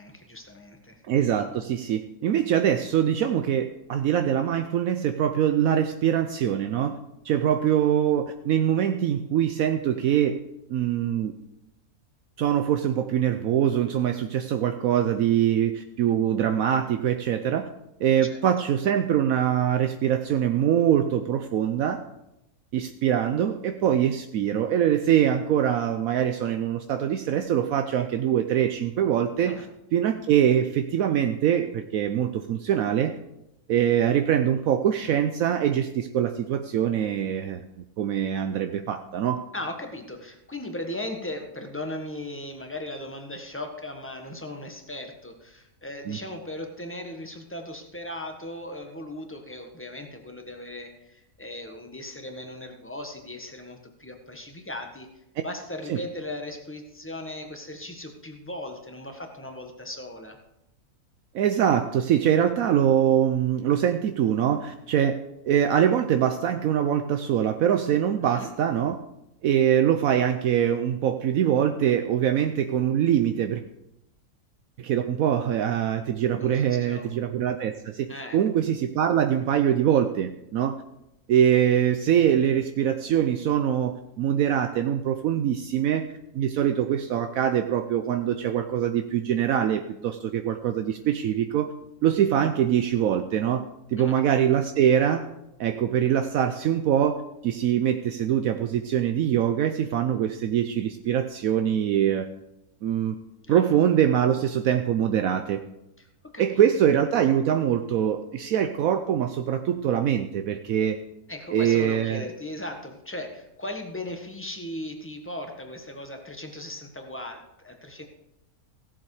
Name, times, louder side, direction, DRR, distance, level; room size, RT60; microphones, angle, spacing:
voice 1, 0.0-1.0 18.3-18.4 29.5-29.6 39.5-55.1 55.4-60.4 68.2-68.5 76.3-77.1 78.1-78.5 94.0-94.2 103.4-103.8 106.0-106.6 111.3-118.1, left 1 dB, 10° left, 4 dB, 1.3 m, -37 dB
voice 2, 1.1-7.0 7.2-10.4 10.7-11.3 12.4-17.7 18.0-22.0 22.7-29.6 29.9-33.2 33.7-37.6 38.0-39.4 46.1-46.2 55.9-56.0 61.3-65.2 65.4-69.0 69.4-73.6 74.8-80.8 81.3-86.1 86.3-91.7 92.0-93.7 93.9-95.3 95.6-102.3 102.8-103.2 103.5-105.6 106.4-111.0 111.5-112.2, right 9 dB, 70° right, 7 dB, 1.0 m, -23 dB
16.0 x 7.6 x 4.8 m, 0.87 s
omnidirectional pair, 1.6 m